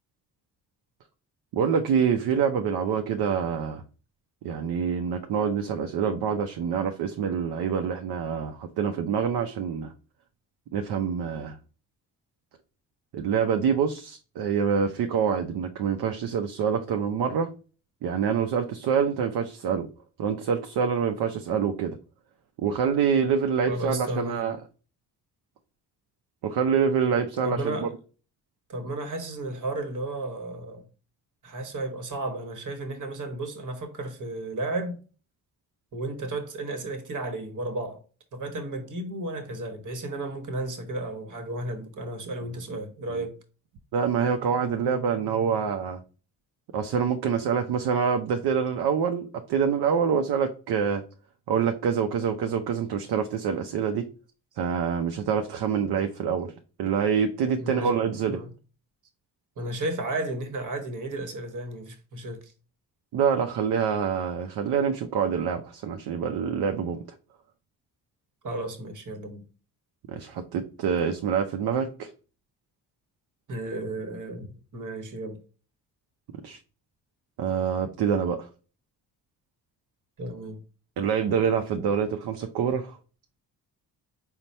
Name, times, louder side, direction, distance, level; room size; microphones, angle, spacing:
voice 1, 1.5-3.8 4.4-9.9 10.7-11.5 13.1-17.5 18.0-19.9 20.2-22.0 22.6-24.6 26.4-27.9 42.4-42.5 43.9-46.0 46.7-51.0 51.5-54.1 54.6-56.5 56.8-58.4 63.1-67.0 70.1-72.1 76.4-76.6 77.4-78.5 81.0-83.0, right 7 dB, 65° right, 0.6 m, -26 dB
voice 2, 23.7-24.5 27.4-27.9 28.7-30.8 31.4-35.0 35.9-38.0 38.3-43.3 57.6-57.9 58.3-58.5 59.6-62.5 68.4-69.4 73.5-75.4 80.2-80.6, right 2 dB, 50° right, 1.1 m, -33 dB
4.0 x 2.1 x 4.2 m
supercardioid pair, 55°, 41 cm